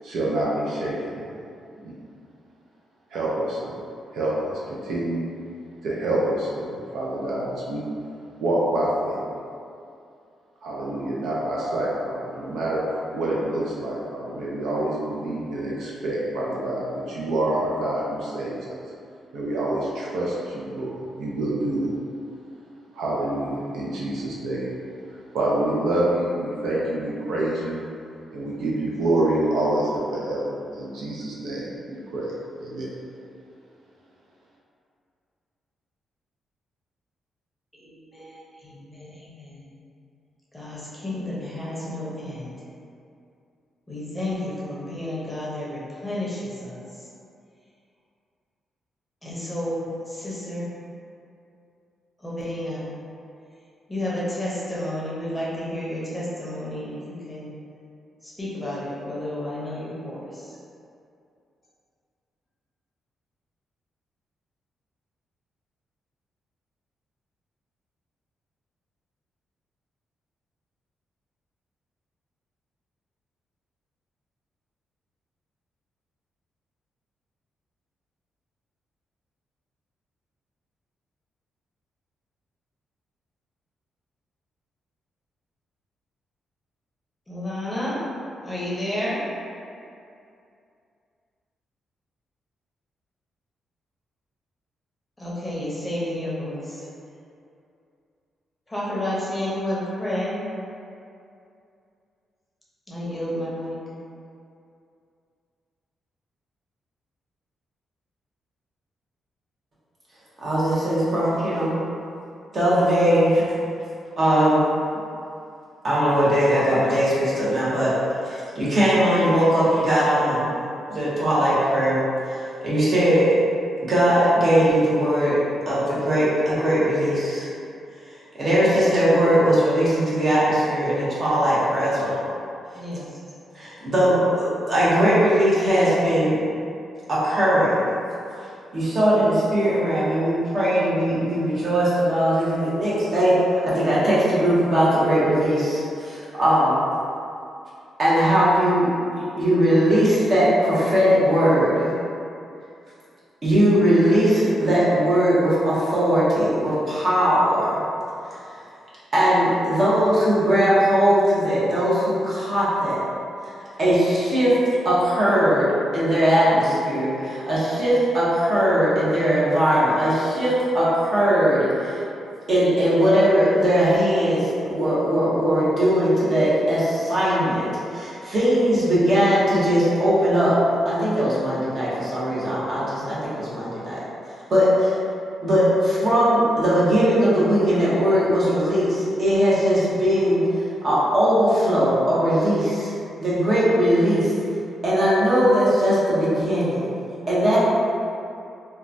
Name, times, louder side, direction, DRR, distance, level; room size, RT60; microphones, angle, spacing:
voice 1, 0.0-1.4 1.8-2.0 3.1-3.9 4.1-5.3 5.8-7.8 8.4-9.2 10.6-12.8 13.1-18.8 19.3-21.9 22.9-24.7 25.3-27.8 28.3-32.3 32.6-33.0, right 1 dB, 80° right, -5 dB, 0.4 m, -27 dB
voice 2, 37.8-39.7 40.5-42.6 43.9-46.8 49.2-50.7 52.2-52.9 53.9-57.0 57.3-57.5 58.2-60.6 87.3-87.9 88.4-89.2 95.2-96.8 98.7-100.4 102.9-103.8 132.7-133.1, left 1 dB, 10° left, -7 dB, 0.7 m, -31 dB
voice 3, 110.4-111.7 112.5-113.4 114.2-114.6 115.8-120.5 120.9-122.0 122.2-123.4 123.9-125.4 125.7-127.5 128.3-132.2 133.5-136.4 137.1-137.8 138.7-146.8 148.0-148.9 149.4-151.9 153.4-157.8 159.1-163.0 163.8-164.6 164.8-165.7 165.9-172.0 172.5-177.7 177.9-180.6 180.8-184.0 184.5-185.0 185.4-192.9 193.2-194.3 194.8-196.9 197.3-197.6, equal, 45° right, -9 dB, 1.0 m, -20 dB
2.9 x 2.2 x 2.5 m, 2.5 s
cardioid pair, 100°, 0 cm